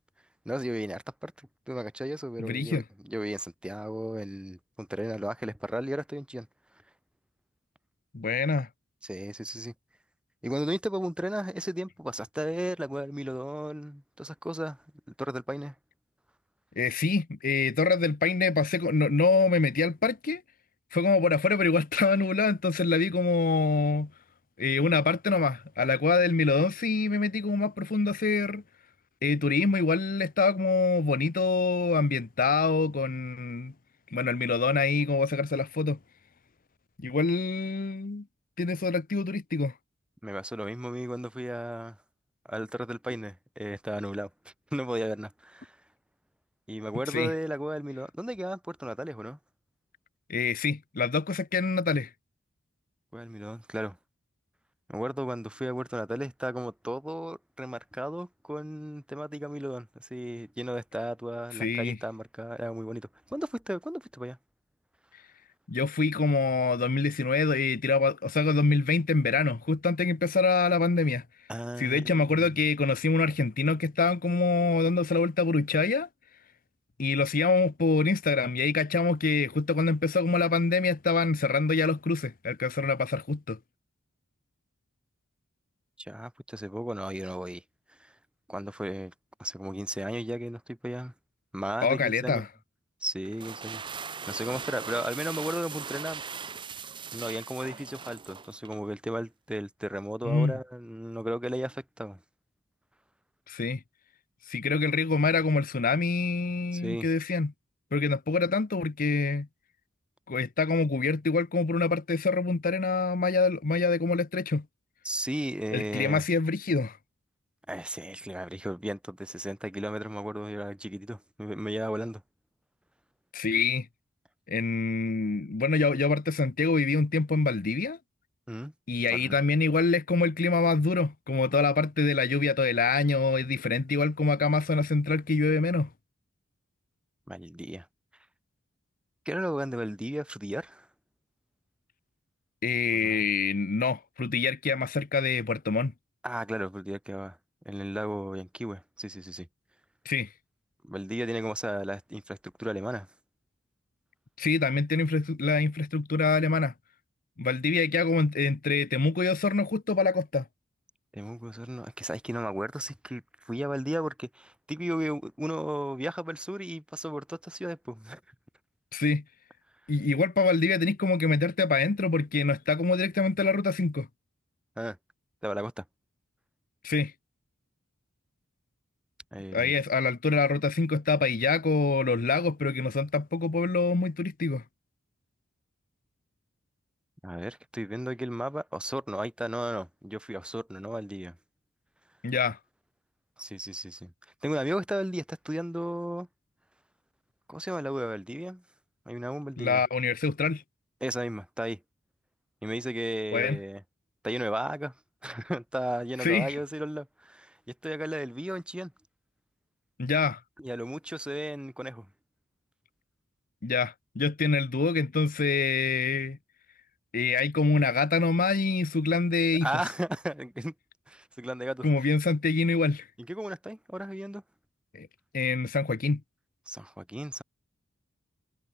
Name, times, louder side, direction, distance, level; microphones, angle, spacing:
voice 1, 0.5-1.3 1.7-6.5 9.0-9.7 10.4-14.8 15.2-15.7 40.2-42.0 42.5-44.3 44.7-45.7 46.7-49.4 53.1-54.0 54.9-64.4 71.5-72.5 86.0-87.6 88.0-88.1 88.5-89.1 89.4-91.1 91.5-92.4 93.0-93.8 94.3-96.2 97.1-102.2 106.7-107.1 115.0-116.2 117.7-122.2 128.5-128.7 129.1-129.3 137.3-137.9 139.3-140.9 142.9-143.2 146.2-147.4 147.7-149.5 150.8-153.1 161.1-168.2 174.8-175.0 175.4-175.8 179.3-179.7 187.2-191.4 193.4-194.1 194.4-196.3 197.5-198.6 199.1-199.8 201.0-201.8 202.6-203.8 204.2-204.9 205.2-207.5 207.8-208.9 210.6-212.1 219.6-220.7 221.1-221.9 223.3-224.4 226.7-227.4, equal, 5° right, 2.2 m, -34 dB
voice 2, 2.4-2.8 8.1-8.7 16.8-20.4 20.9-24.1 24.6-28.6 29.2-33.7 34.1-36.0 37.0-38.2 38.6-39.7 47.1-47.3 50.3-52.1 61.6-62.0 65.7-71.2 71.8-76.1 77.0-83.6 91.8-92.5 100.2-100.6 103.5-103.8 104.5-107.5 107.9-109.5 110.3-114.6 115.7-117.0 123.3-123.9 124.5-128.0 128.9-135.9 142.6-145.9 150.1-150.3 154.4-156.7 157.4-160.4 168.9-169.2 169.9-174.1 176.8-177.1 179.5-184.6 192.2-192.6 199.6-200.6 203.3-203.6 206.2-206.5 210.0-210.4 213.6-216.4 217.1-219.7 221.8-223.0 224.9-225.1 225.3-226.2, left 4 dB, 45° left, 0.7 m, -25 dB
sound 1, 93.2-98.8, right 6 dB, 25° right, 0.7 m, -39 dB
head